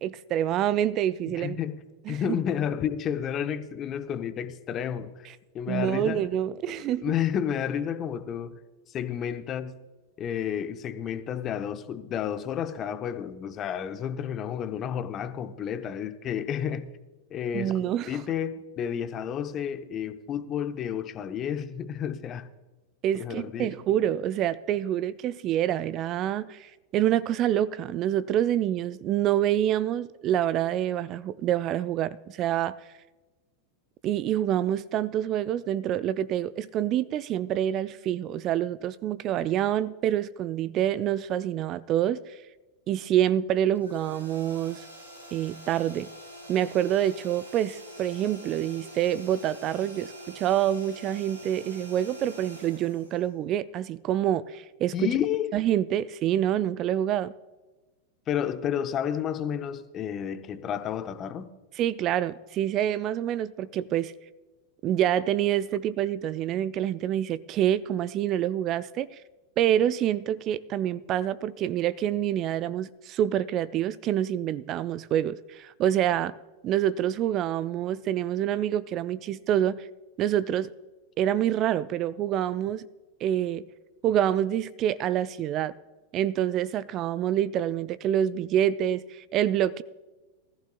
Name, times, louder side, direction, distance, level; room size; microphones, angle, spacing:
voice 1, 0.0-1.6 2.1-2.2 5.7-7.1 17.5-18.2 23.0-32.8 34.0-42.4 42.9-44.8 45.3-46.1 46.5-55.1 55.5-57.3 61.8-64.1 64.8-69.2 69.6-76.3 76.6-79.9 80.2-80.7 81.2-82.8 83.2-83.7 84.0-85.7 86.1-89.8, right 11 dB, 35° right, 0.4 m, -27 dB
voice 2, 1.3-5.1 5.5-6.3 7.0-8.6 8.9-9.8 10.2-16.9 17.3-17.8 18.1-22.5 23.1-23.7 54.9-55.5 58.3-61.5, left 9 dB, 30° left, 0.8 m, -31 dB
sound 1, 43.8-53.7, right 1 dB, 80° right, 3.5 m, -46 dB
19.5 x 14.5 x 2.3 m
figure-of-eight pair, 90°, 0 cm